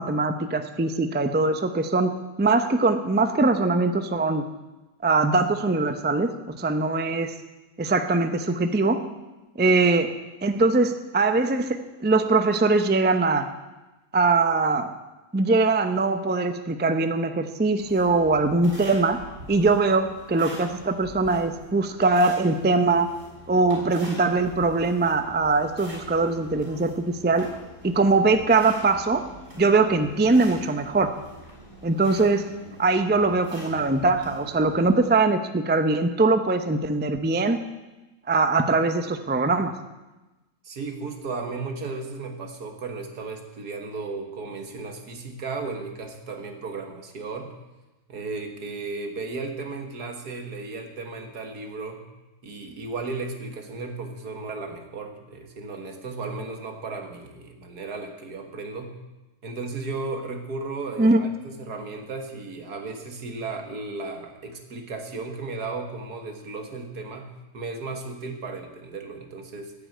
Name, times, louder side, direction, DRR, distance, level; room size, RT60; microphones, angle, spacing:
voice 1, 0.0-2.1 2.4-4.4 5.0-7.3 7.8-9.0 9.6-10.1 10.4-13.5 14.1-14.9 15.3-19.2 19.5-23.1 23.5-27.5 27.8-29.3 29.6-31.1 31.8-32.4 32.8-37.6 38.3-39.7 61.0-61.2, right 3 dB, 15° right, 8 dB, 0.4 m, -22 dB
sound 1, 17.8-34.9, right 1 dB, 50° right, 5.3 m, -44 dB
voice 2, 40.6-47.5 48.1-52.1 52.4-59.0 59.4-69.7, right 3 dB, 80° right, 4 dB, 2.2 m, -35 dB
15.0 x 7.0 x 9.1 m, 1.1 s
omnidirectional pair, 1.7 m